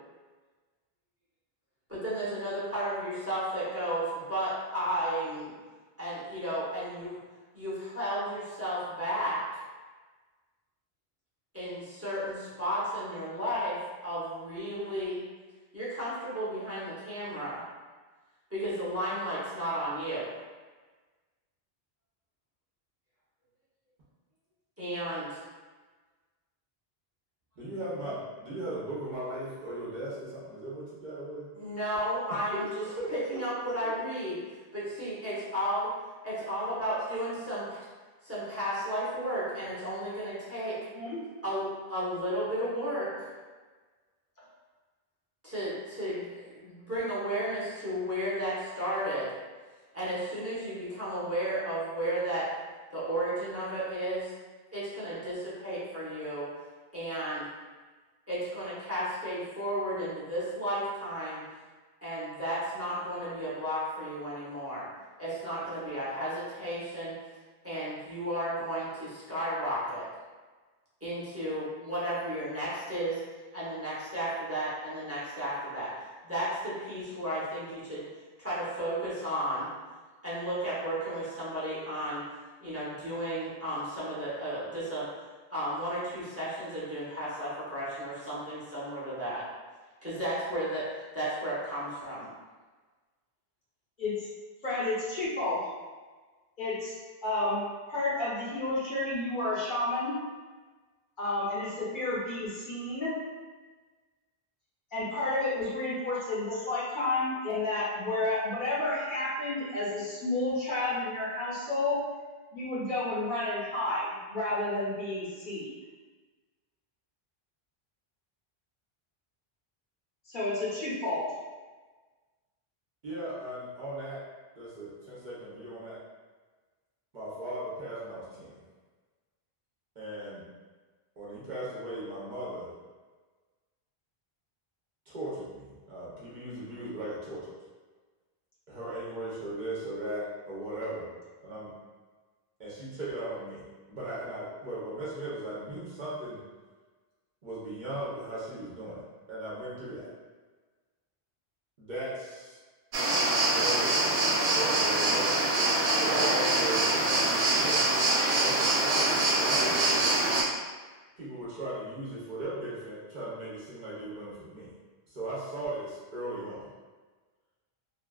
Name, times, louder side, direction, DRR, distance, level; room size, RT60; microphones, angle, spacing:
voice 1, 1.9-5.5 6.0-7.2 7.5-9.6 11.5-15.2 15.7-17.6 18.5-20.4 24.8-25.4 31.5-32.9 33.1-34.4 34.7-35.9 36.2-37.8 38.2-40.8 41.4-43.3 45.4-49.3 49.9-52.5 52.9-54.3 54.7-56.5 56.9-57.5 58.3-61.4 62.0-64.9 65.2-67.2 67.6-70.0 71.0-73.2 73.5-75.9 76.2-78.0 78.4-79.7 80.2-82.2 82.6-85.1 85.5-89.5 90.0-92.3, equal, 15° right, -10 dB, 0.7 m, -33 dB
voice 2, 27.6-31.5 32.5-33.4 123.0-124.2 124.5-126.0 127.1-128.5 130.0-130.5 131.2-132.7 135.1-137.5 138.7-141.1 141.4-141.7 142.6-143.6 143.9-146.4 147.4-149.0 149.3-150.1 151.8-152.6 153.5-155.4 156.0-159.8 161.2-164.7 165.1-166.7, right 1 dB, 55° right, -8 dB, 0.7 m, -37 dB
voice 3, 94.6-95.6 96.6-96.9 97.2-97.6 97.9-100.2 101.2-103.2 104.9-112.0 112.5-115.7 120.3-121.3, left 2 dB, 60° left, -8 dB, 0.8 m, -31 dB
sound 1, 152.9-160.4, right 2 dB, 85° right, 0.8 m, -25 dB
2.6 x 2.2 x 2.2 m, 1.3 s
omnidirectional pair, 1.0 m